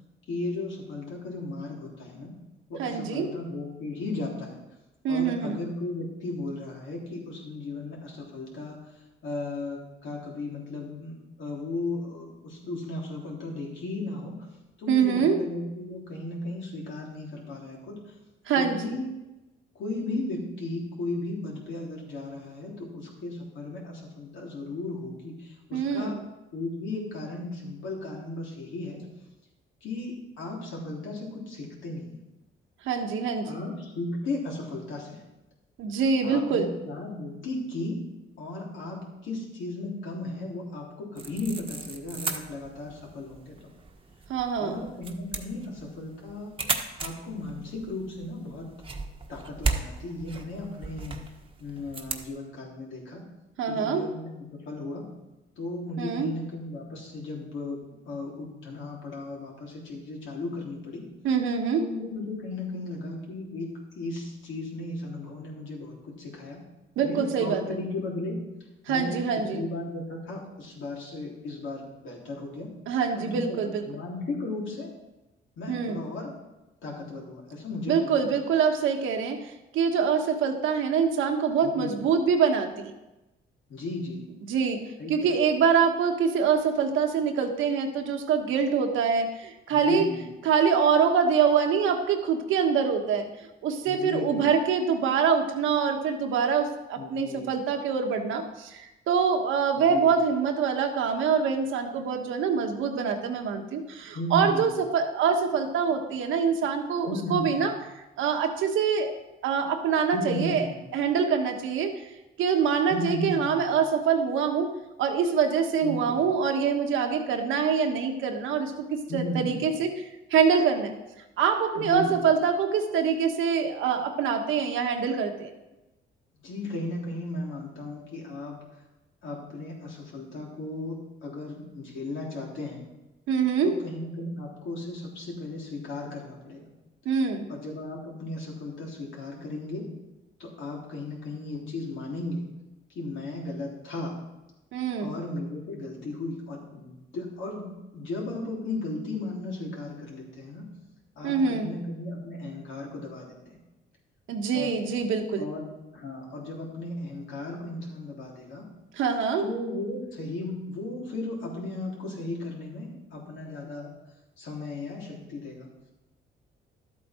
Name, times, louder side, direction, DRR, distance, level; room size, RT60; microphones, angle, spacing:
voice 1, 0.3-2.3 2.7-4.6 5.1-8.8 9.2-14.4 14.8-18.0 18.6-19.1 19.7-26.2 26.5-29.0 29.8-32.2 33.4-35.2 36.2-38.0 38.4-43.7 44.6-46.5 47.0-48.7 49.3-51.2 51.6-53.2 53.7-55.1 55.6-61.0 61.8-66.6 67.0-68.4 68.9-69.2 69.5-72.7 73.1-74.9 75.6-76.3 76.8-78.3 81.6-82.0 83.7-84.2 85.0-85.4 89.7-90.3 93.9-94.5 97.0-97.5 99.9-100.1 104.1-104.7 107.1-107.7 110.1-110.8 112.9-113.7 115.8-116.2 119.1-119.8 121.7-122.2 126.4-128.6 129.2-132.8 133.6-136.7 137.5-139.8 140.4-142.4 142.9-144.1 145.0-150.7 151.2-153.6 154.5-154.8 155.4-158.7 159.4-163.9 164.4-165.7, left 2 dB, 70° left, -3 dB, 3.5 m, -35 dB
voice 2, 2.8-3.3 5.0-5.6 14.9-15.4 18.5-18.9 25.7-26.2 32.8-33.5 35.8-36.7 44.3-44.8 53.6-54.1 56.0-56.3 61.2-61.8 67.0-67.6 68.9-69.7 72.9-73.8 75.7-76.0 77.9-82.9 84.5-84.8 85.1-90.1 90.4-93.3 93.6-107.7 108.2-109.1 109.4-110.7 110.9-111.9 112.4-114.7 115.0-120.0 120.3-120.9 121.4-125.5 133.3-133.7 137.0-137.5 144.7-145.1 151.2-151.7 154.3-155.5 159.0-159.4, right 6 dB, 85° right, 4 dB, 1.4 m, -25 dB
sound 1, 41.2-52.3, right 3 dB, 25° right, 1.2 m, -36 dB
12.0 x 8.3 x 4.5 m, 1.0 s
cardioid pair, 90°, 20 cm